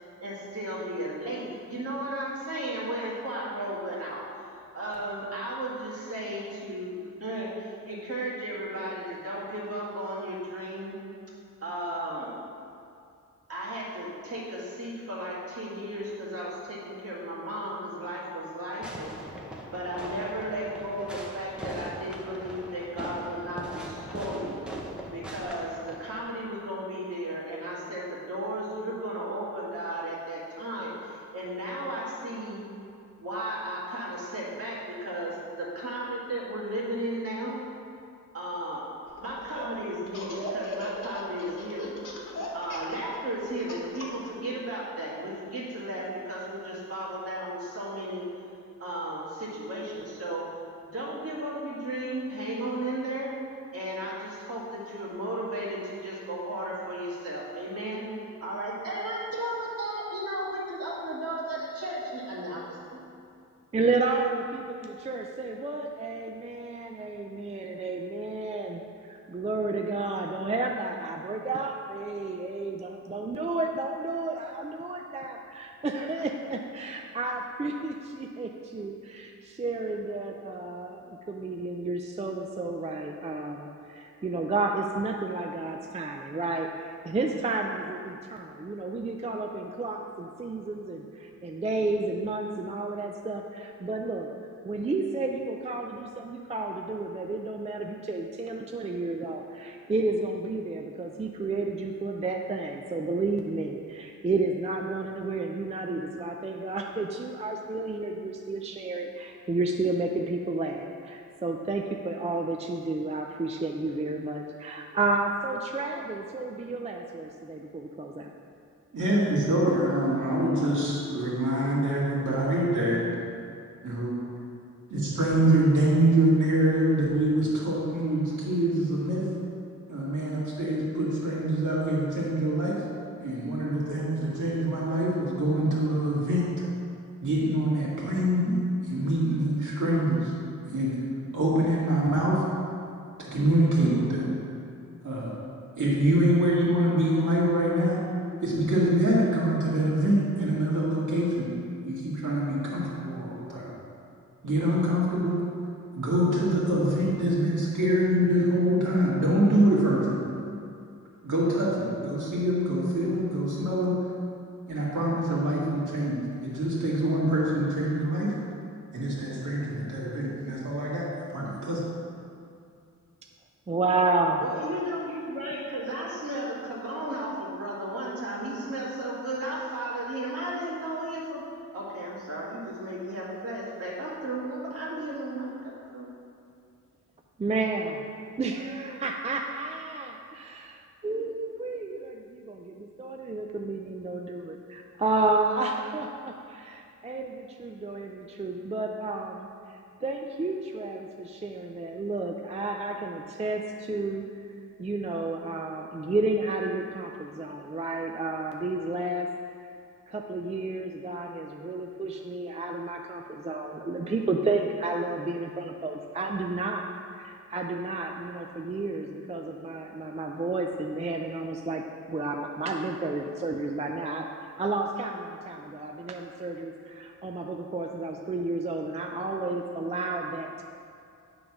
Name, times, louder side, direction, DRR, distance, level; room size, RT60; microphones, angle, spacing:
voice 1, 0.2-4.2 4.7-11.0 11.6-12.5 13.5-19.1 19.6-24.6 25.1-32.7 33.2-37.6 38.3-38.8 39.2-42.0 42.5-48.3 48.8-50.4 50.9-53.3 53.7-58.0 58.4-63.0 174.4-181.4 181.7-186.1, right 1 dB, 50° right, -6 dB, 2.0 m, -34 dB
Fireworks, 18.8-26.2, equal, 5° right, 0.7 m, -40 dB
Laughter, 39.1-39.7 40.1-44.3, left 1 dB, 85° left, 1.1 m, -38 dB
voice 2, 63.7-68.8 69.1-94.3 94.6-118.3 173.7-174.4 187.4-188.1 188.4-204.5 204.8-209.3 210.1-216.9 217.1-230.6, right 3 dB, 20° right, 2 dB, 0.3 m, -31 dB
voice 3, 118.9-123.0 123.8-124.2 124.9-129.2 129.9-132.9 133.2-136.7 137.2-140.3 140.7-141.0 141.3-142.4 143.2-144.3 145.0-145.4 145.8-148.1 148.4-151.5 151.8-153.7 154.4-155.4 155.9-160.2 161.2-164.0 164.7-168.3 168.9-171.8, right 1 dB, 70° right, -6 dB, 2.0 m, -25 dB
9.3 x 3.9 x 5.9 m, 2.4 s
wide cardioid pair, 155°, 31 cm